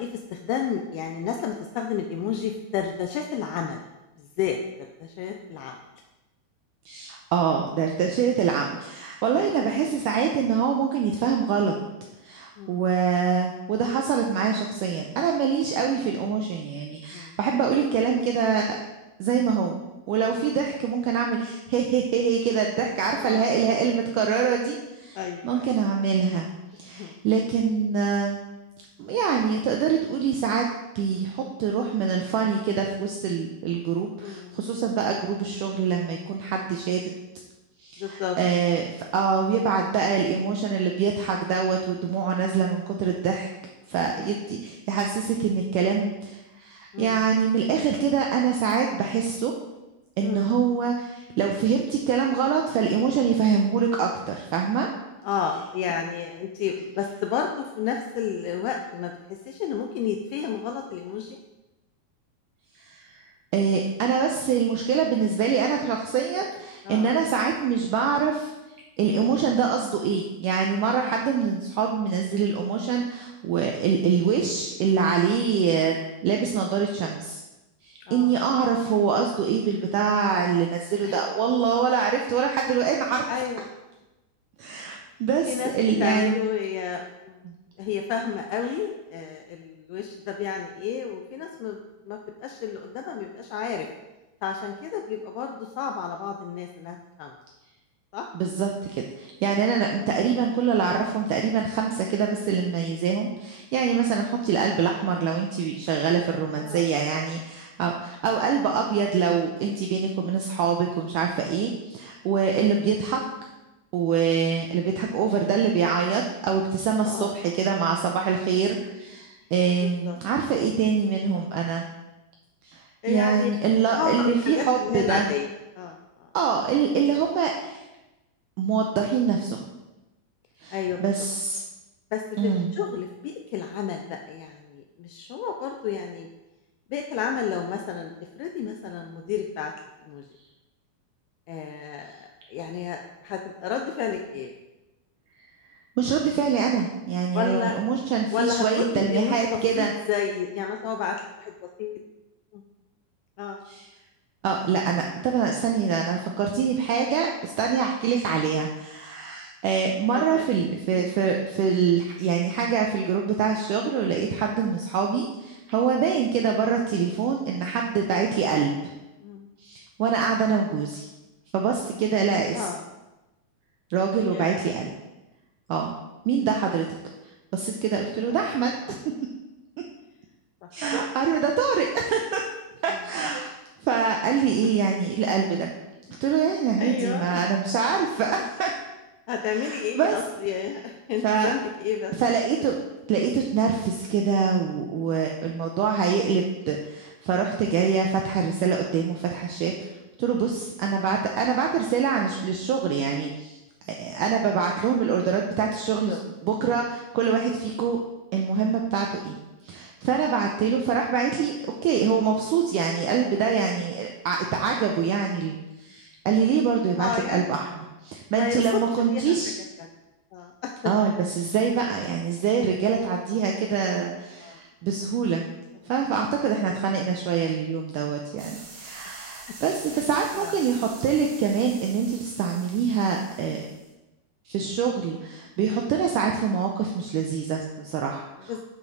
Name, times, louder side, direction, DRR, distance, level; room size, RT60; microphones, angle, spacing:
voice 1, 0.0-3.8 4.2-5.8 9.3-9.5 12.6-12.8 17.1-17.3 23.1-23.5 25.2-25.8 27.0-27.2 31.4-31.5 34.2-34.6 38.0-38.4 44.1-44.3 46.9-47.2 50.2-50.5 55.2-61.4 66.9-67.1 78.1-78.3 81.0-81.2 83.3-83.7 85.5-85.7 86.0-87.5 87.8-91.8 92.1-93.9 94.4-97.4 98.1-98.3 100.2-100.4 104.7-104.9 106.6-107.1 108.3-108.5 113.2-113.3 117.0-117.3 119.8-120.2 121.5-121.7 123.0-123.5 124.0-125.5 125.8-126.0 130.7-131.1 132.1-136.3 136.9-139.7 140.1-140.3 141.5-144.5 147.3-147.7 148.3-151.5 151.8-152.0 152.5-152.6 153.4-153.6 155.7-155.8 160.1-160.4 160.9-161.1 169.2-169.5 172.5-172.8 174.3-174.7 176.4-176.5 178.3-179.0 182.9-183.0 186.4-186.5 186.8-187.4 188.4-188.5 189.3-192.1 194.9-195.1 206.1-206.2 206.6-206.7 213.0-213.1 217.0-217.6 218.3-219.4 219.8-219.9 220.3-220.7 224.3-224.6 229.9-230.1 230.4-230.5 238.4-238.6, left 8 dB, 90° left, 4 dB, 2.5 m, -31 dB
voice 2, 6.9-11.7 12.2-18.7 19.2-19.8 20.1-25.2 25.4-26.5 26.8-28.4 29.0-30.7 31.0-37.0 37.8-43.5 43.9-49.5 50.2-54.9 62.9-63.2 63.5-68.5 69.0-76.0 76.2-77.4 77.8-83.3 84.6-86.4 87.5-87.6 98.3-98.9 99.2-113.2 113.9-121.8 122.6-125.3 126.3-127.8 128.6-129.6 130.6-131.6 132.4-132.7 146.0-149.9 153.7-153.8 154.4-168.9 169.6-171.1 171.5-172.7 173.9-174.9 175.7-175.9 176.3-176.9 177.5-179.0 180.7-182.4 182.8-183.5 183.8-185.7 186.2-188.7 189.6-190.2 191.2-191.5 192.2-192.8 193.1-199.7 200.2-203.6 203.9-208.0 208.3-209.4 209.6-215.6 215.8-219.6 220.9-225.4 225.9-233.6 234.5-238.6, right 6 dB, 85° right, 2 dB, 1.8 m, -24 dB
sound 1, 228.4-233.9, right 4 dB, 65° right, 2.4 m, -45 dB
10.0 x 5.9 x 3.9 m, 1.0 s
omnidirectional pair, 4.4 m